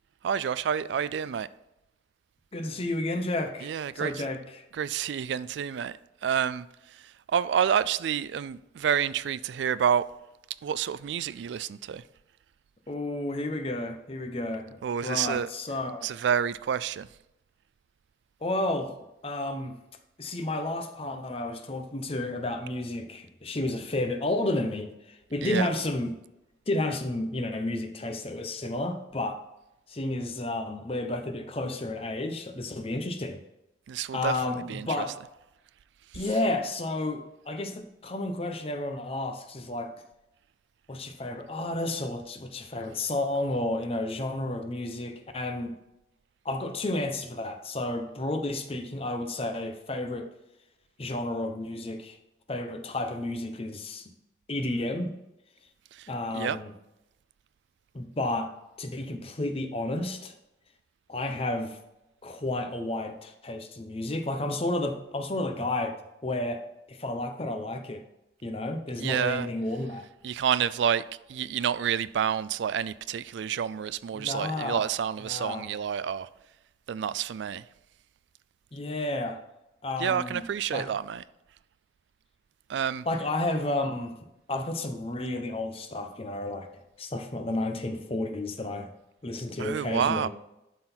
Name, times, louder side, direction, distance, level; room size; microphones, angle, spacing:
voice 1, 0.2-1.5 3.6-4.2 4.7-6.0 6.2-6.7 7.3-10.1 10.6-12.0 14.8-15.5 16.0-17.1 25.4-25.7 33.9-34.4 34.7-35.1 55.9-56.1 56.3-56.6 69.0-69.5 70.2-76.3 76.9-77.6 80.0-81.2 82.7-83.0 89.6-90.3, right 8 dB, 70° right, 0.3 m, -28 dB
voice 2, 2.5-4.6 12.9-14.7 15.0-16.1 18.4-19.0 19.2-19.8 20.2-26.2 26.7-29.4 29.9-33.4 34.1-35.2 36.1-39.9 40.9-45.7 46.4-50.3 51.0-52.2 52.5-54.1 54.5-55.1 56.1-56.7 57.9-60.3 61.1-61.8 62.2-65.9 66.2-66.6 66.9-68.0 68.4-70.0 74.1-74.8 75.3-75.7 78.7-79.4 79.8-80.4 80.7-80.9 83.1-84.1 84.5-86.7 87.0-88.9 89.2-90.3, left 2 dB, 30° left, 0.8 m, -31 dB
11.5 x 4.0 x 4.3 m
head